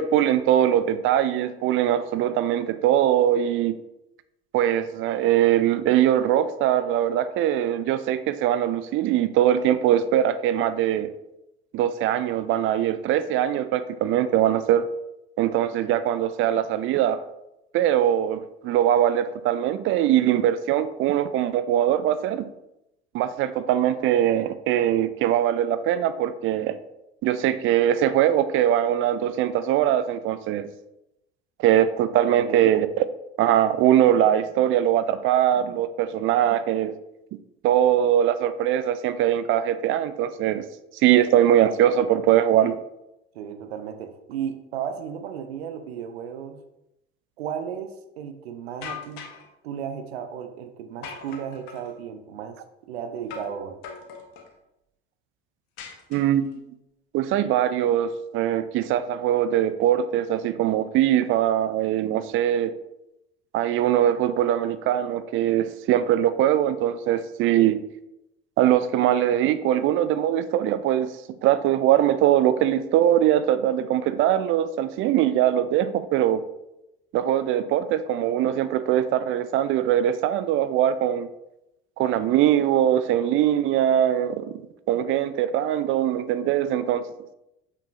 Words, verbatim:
pulen todos los detalles, pulen absolutamente todo y pues eh, ellos Rockstar, la verdad que yo sé que se van a lucir y todo el tiempo de espera, que más de doce años van a ir, trece años prácticamente van a ser, entonces ya cuando sea la salida, pero lo va a valer totalmente y la inversión que uno como jugador va a hacer, va a ser totalmente eh, que va a valer la pena porque yo sé que ese juego que va a unas doscientas horas, entonces que totalmente... Ajá, uno, la historia lo va a atrapar, los personajes, todo, las sorpresas siempre hay en cada G T A, entonces sí estoy muy ansioso por poder jugarlo. Sí, totalmente. Y estaba siguiendo por la línea de los videojuegos, ¿cuál es el que más a ti tú le has echado, o el que más tú le has echado tiempo, más le has dedicado? Mm, pues hay varios, eh, quizás a juegos de deportes, así como FIFA, eh, no sé. Hay uno de fútbol americano que siempre lo juego, entonces sí, a los que más le dedico, algunos de modo historia, pues trato de jugarme todo lo que es la historia, tratar de completarlos al cien y ya los dejo, pero los juegos de deportes, como uno siempre puede estar regresando y regresando a jugar con, con amigos, en línea, con gente random, ¿me entendés? Entonces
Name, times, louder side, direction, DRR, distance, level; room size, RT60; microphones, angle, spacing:
voice 1, 0.0-3.7 4.5-11.1 11.7-14.9 15.4-17.2 17.7-22.4 23.1-26.7 27.2-30.7 31.6-33.0 33.4-37.0 37.6-40.6 40.9-42.8 56.1-56.5 57.1-62.7 63.5-67.8 68.6-71.1 71.4-76.4 77.1-81.3 82.0-84.6 84.9-87.0, right 11 dB, 40° right, 13 dB, 0.5 m, -22 dB
voice 2, 32.2-32.6 41.1-41.5 43.3-46.6 47.4-49.2 49.6-52.6 52.9-53.8, right 8 dB, 70° right, 8 dB, 0.8 m, -34 dB
sound 1, 48.8-49.5 51.0-51.9 53.3-53.6 53.8-54.5 55.8-56.5, left 6 dB, 60° left, 1.3 m, -39 dB
6.6 x 6.0 x 2.6 m, 0.88 s
figure-of-eight pair, 65°, 33 cm